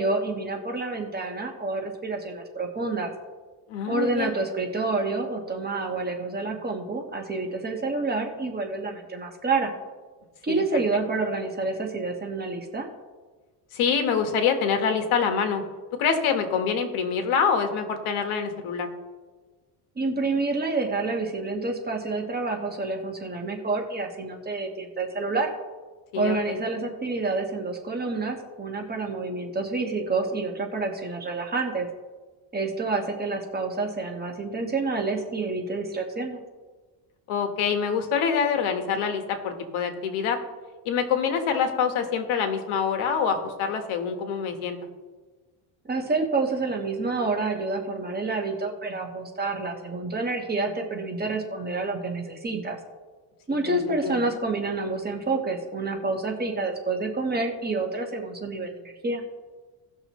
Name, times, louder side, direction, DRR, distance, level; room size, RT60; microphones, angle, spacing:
voice 1, 0.0-3.1 3.9-9.7 10.4-12.9 20.0-25.5 26.2-31.9 32.5-36.4 45.9-52.8 53.5-59.2, right 3 dB, 20° right, 2 dB, 1.3 m, -28 dB
voice 2, 3.7-4.3 10.5-10.6 13.7-15.6 16.0-18.9 26.1-26.6 37.3-40.4 40.8-44.8 53.5-54.2, left 6 dB, 85° left, 6 dB, 1.5 m, -25 dB
17.5 x 6.5 x 3.1 m, 1.3 s
cardioid pair, 125°, 48 cm